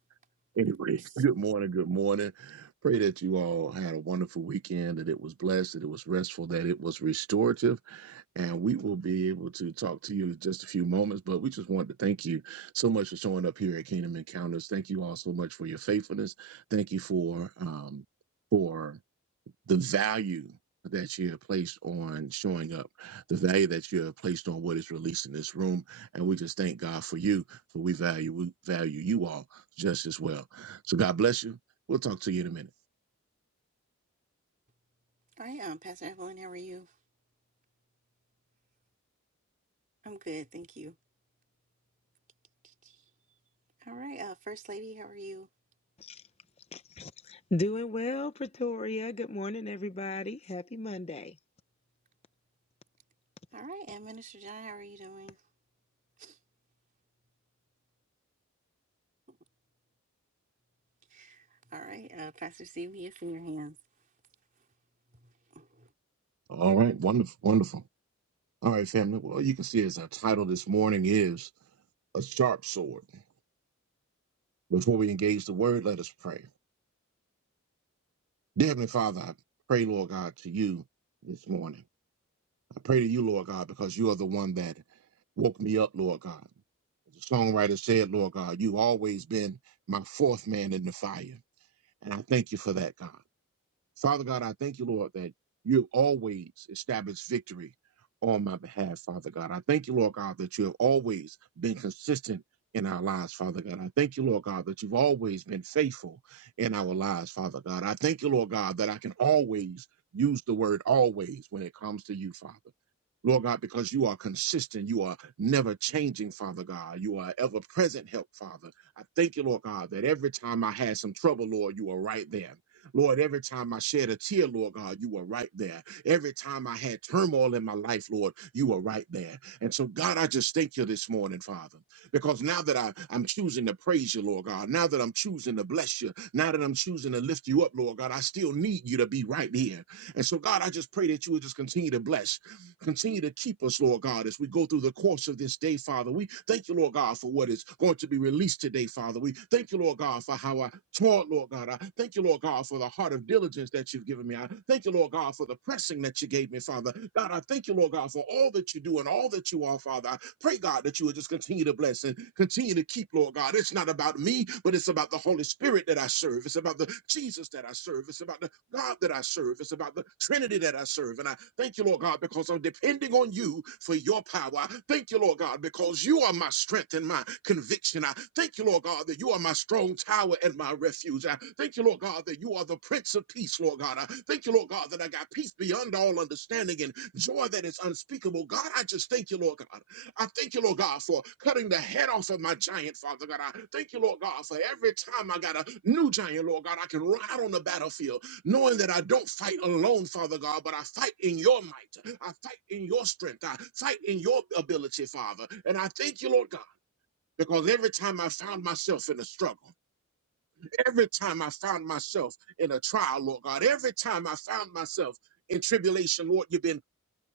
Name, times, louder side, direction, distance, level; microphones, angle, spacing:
voice 1, 0.6-18.0 18.5-19.0 19.7-20.5 20.8-31.6 31.9-32.7 66.5-67.8 68.6-71.5 72.1-73.0 74.7-76.4 78.6-79.3 79.7-80.8 81.2-81.8 82.8-84.7 85.4-86.4 87.2-89.6 89.9-91.4 92.0-93.1 94.0-95.3 95.7-97.7 98.2-102.4 102.7-109.8 110.1-112.6 113.2-118.7 119.2-122.5 122.9-168.4 168.7-206.7 207.4-209.5 210.8-215.1 215.5-216.8, right 7 dB, 75° right, 0.4 m, -29 dB
voice 2, 35.4-37.0 40.0-41.0 42.6-43.4 43.8-45.5 53.5-55.5 56.2-56.4 59.3-59.4 61.1-64.1 64.5-64.7 65.1-65.9, right 2 dB, 35° right, 3.8 m, -43 dB
voice 3, 46.7-51.4, left 2 dB, 25° left, 0.7 m, -34 dB
head